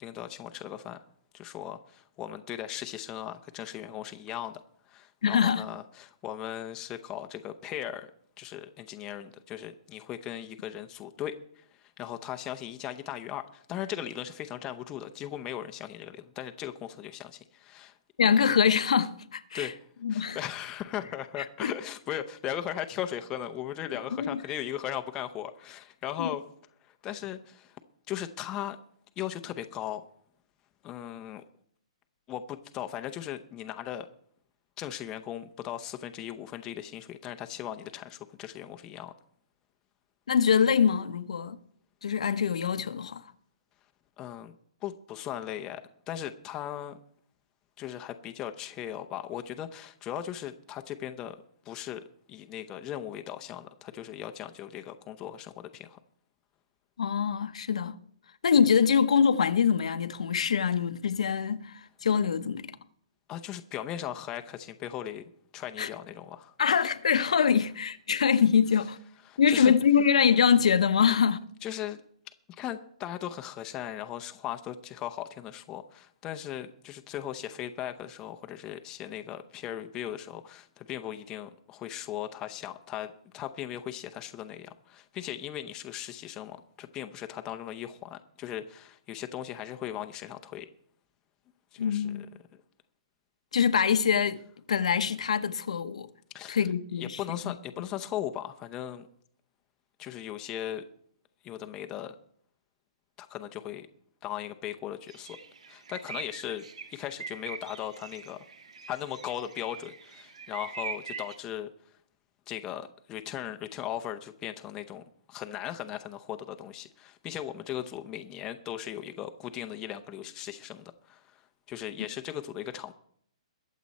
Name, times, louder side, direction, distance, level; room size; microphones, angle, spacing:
voice 1, 0.0-1.0 1.3-4.6 4.9-8.1 8.4-17.9 19.5-26.4 26.8-27.8 28.1-28.8 29.2-30.1 30.8-31.4 32.3-34.1 34.8-39.1 44.2-44.5 44.8-47.0 47.8-51.4 51.6-56.0 63.3-65.2 65.5-66.5 69.3-69.7 71.1-71.2 71.6-72.0 72.6-90.7 91.7-92.3 96.3-96.6 96.9-99.1 100.0-100.8 101.4-102.2 103.2-103.9 104.2-105.4 105.7-106.6 106.9-108.5 108.9-111.7 112.5-115.0 115.3-121.4 121.7-122.9, left 11 dB, 20° left, 0.7 m, -38 dB
voice 2, 5.2-5.6 18.2-19.7 20.0-20.4 21.4-21.7 24.2-24.4 26.2-26.3 40.3-41.6 42.0-43.2 57.0-58.0 58.4-62.8 65.8-65.9 66.6-69.0 69.4-71.4 91.8-92.2 93.5-94.4 94.7-96.1 96.5-97.5, left 7 dB, 75° left, 1.0 m, -24 dB
sound 1, 105.1-111.4, right 5 dB, 90° right, 1.7 m, -42 dB
22.0 x 7.5 x 4.2 m
hypercardioid pair, 160°, 3 cm